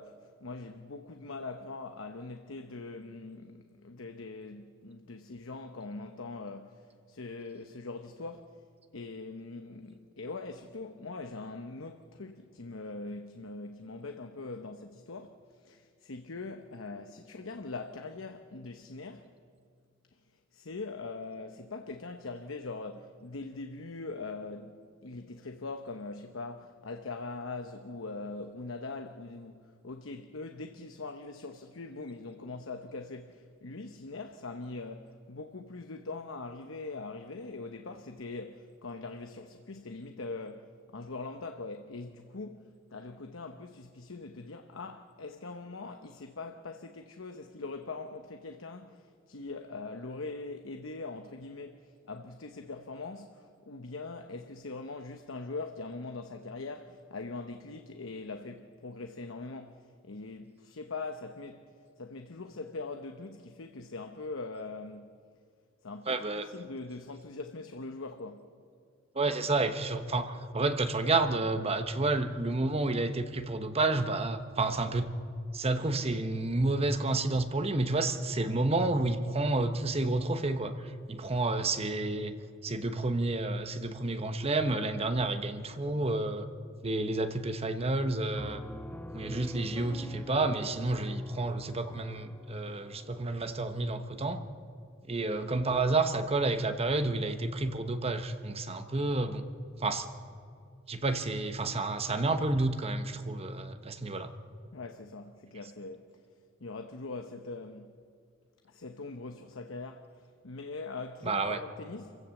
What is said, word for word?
Moi, j'ai beaucoup de mal à croire à l'honnêteté de, de, de, de ces gens quand on entend euh, ce, ce genre d'histoire. Et, et ouais, et surtout, moi, j'ai un autre truc qui me, qui me, qui m'embête un peu dans cette histoire. C'est que euh, si tu regardes la carrière de Sinner, c'est euh, c'est pas quelqu'un qui arrivait genre dès le début, euh, il était très fort comme, euh, je sais pas, Alcaraz ou, euh, ou Nadal. Ou, ok, eux, dès qu'ils sont arrivés sur le circuit, boum, ils ont commencé à tout casser. Lui, Sinner, ça a mis euh, beaucoup plus de temps à arriver, à arriver. Et au départ, c'était quand il arrivait sur le circuit, c'était limite euh, un joueur lambda, quoi. Et du coup, tu as le côté un peu suspicieux de te dire, ah, est-ce qu'à un moment, il ne s'est pas passé quelque chose? Est-ce qu'il n'aurait pas rencontré quelqu'un qui euh, l'aurait aidé, entre guillemets, à booster ses performances? Ou bien est-ce que c'est vraiment juste un joueur qui, à un moment dans sa carrière, a eu un déclic et l'a fait progresser énormément? Et je sais pas, ça te met, ça te met toujours cette période de doute, ce qui fait que c'est un peu, euh, c'est un peu Ouais, bah, difficile de, de s'enthousiasmer sur le joueur, quoi. ouais, c'est ça. Et puis, sur- enfin, en fait, quand tu regardes, euh, bah, tu vois, le le moment où il a été pris pour dopage, bah, enfin, c'est un peu, ça trouve, c'est une mauvaise coïncidence pour lui, mais tu vois, c'est c'est le moment où il prend euh, tous ses gros trophées, quoi. Il prend euh, ses, ses deux premiers, euh, ses deux premiers grands chelems. L'année dernière, il gagne tout, euh, les, les A T P Finals. euh, il y a juste les J O qu'il fait pas, mais sinon, je- il prend, je sais pas combien, de, euh, je sais pas combien de Masters mille entre temps. Et euh, comme par hasard, ça colle avec la période où il a été pris pour dopage. Donc c'est un peu euh, bon. Enfin, c'est- je dis pas que c'est, enfin, ça, ça met un peu le doute quand même, je trouve, euh, à ce niveau-là. Ouais, c'est ça, c'est clair. c'est- Il y aura toujours euh, cette, euh, cette ombre sur sa carrière. Mais euh, toujours Bah ouais. au tennis,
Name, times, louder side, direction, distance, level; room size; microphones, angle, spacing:
voice 1, 0.0-8.6 8.9-19.3 20.1-20.2 20.5-65.1 65.8-66.3 66.5-68.5 104.7-106.1 106.6-108.0 108.6-112.2, left 3 dB, 85° left, 1.0 m, -42 dB
voice 2, 66.1-66.5 69.1-75.1 75.5-82.3 82.6-86.5 86.8-88.6 89.1-94.4 95.0-99.4 99.8-100.1 100.9-104.3 111.2-111.6, right 2 dB, 30° right, 1.0 m, -30 dB
Piano, 88.4-93.9, left 1 dB, 10° left, 0.6 m, -46 dB
27.0 x 16.0 x 7.2 m
head